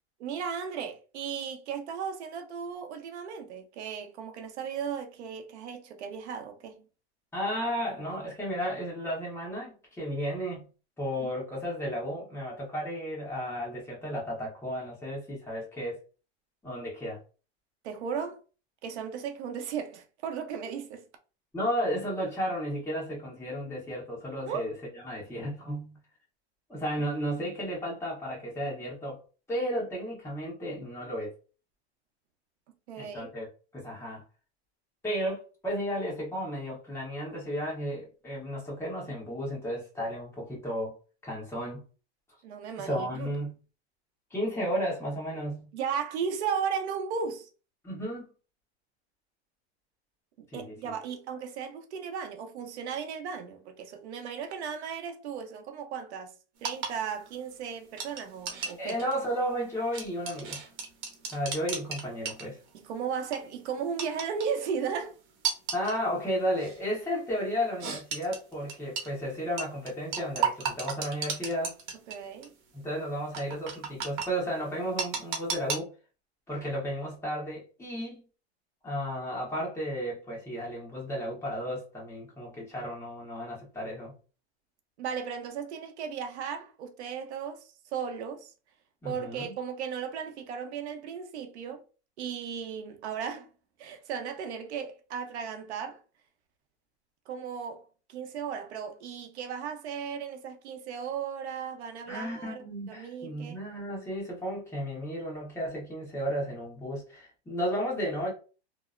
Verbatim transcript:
Mira, André, ¿y qué estás haciendo tú últimamente? Que como que no he sabido de qué, qué has hecho, qué has viajado, qué. Ah, no, es que mira, es la semana que viene, por cosas de la U, me va a tocar ir al desierto de la Tatacoa, no sé si sabes qué es, o dónde queda. Te juro que solamente sé que es un desierto, por lo que me dices. No, eso es lo charro, ni siquiera se considera un desierto, solo ¿No? se, se llama desierto. O sea, no, no sé qué le falta para que sea desierto, pero técnicamente no lo es. Ok. Entonces, pues ajá. Pero, pues sí, dale, estoy como medio planeando ese viaje. Eh, nos toca irnos en bus, entonces dale un poquito cansón. No me imagino. Son quince horas más o menos. Ya quince horas en un bus. Ujú. Sí, Eh, sí, ya va. sí. Y aunque sea el bus tiene baño, o funciona bien el baño, porque eso, me imagino que nada más eres tú, son como cuántas, treinta, quince personas o, o Eh, qué. no, solo voy yo y un amigo. O sea, yo y un compañero, pues. ¿Y cómo va a ser? ¿Y cómo es un viaje de la universidad? Ah, ok, dale. Es en teoría de la universidad porque, pues, es ir a una competencia donde representamos a la universidad. Ok. Entonces nos vamos a ir esos chicos. Pues, o sea, no pedimos un, un bus de la U porque lo pedimos tarde y ah, aparte, pues sí, dale, un bus de la U para dos también, como que Charo no, no van a aceptar eso. Vale, pero entonces tienes que viajar ustedes dos solos, porque Ujú. como que no lo planificaron bien al principio y ahora se van a tener que atragantar como quince horas. Pero ¿y qué vas a hacer en esas quince horas? ¿Van a Ah, hablar, dormir, qué? no, sí, supongo que mi miro, ¿no? Que hace quince horas en un bus. Nos vamos de noche.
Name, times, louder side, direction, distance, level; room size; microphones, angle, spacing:
voice 1, 0.2-6.9 11.2-11.3 17.8-18.4 18.8-21.0 24.5-24.7 32.9-33.3 42.4-43.3 45.7-47.5 50.5-56.3 56.6-59.0 62.7-65.1 72.1-72.5 85.0-88.5 89.0-91.8 92.2-93.5 93.8-96.0 97.3-97.8 98.1-103.6, right 7 dB, 80° right, 0.7 m, -36 dB
voice 2, 7.3-10.7 11.0-16.0 16.6-17.2 21.5-26.0 26.7-29.2 29.5-31.3 32.9-33.5 33.7-34.2 35.0-41.0 41.2-41.8 42.8-43.6 44.3-45.7 47.8-48.3 50.5-50.8 58.8-60.7 61.3-62.6 65.7-71.7 72.7-75.9 76.5-78.2 78.8-84.1 89.0-89.5 102.1-108.3, equal, 10° left, 1.2 m, -33 dB
sound 1, 56.6-62.8 63.2-63.4 64.0-64.7 65.4-66.0 66.6-66.8 67.8-69.1 69.6-72.1 72.4-72.5 73.3-74.3 75.0-75.8, right 6 dB, 50° right, 0.9 m, -34 dB
2.9 x 2.0 x 2.4 m
supercardioid pair, 135°, 33 cm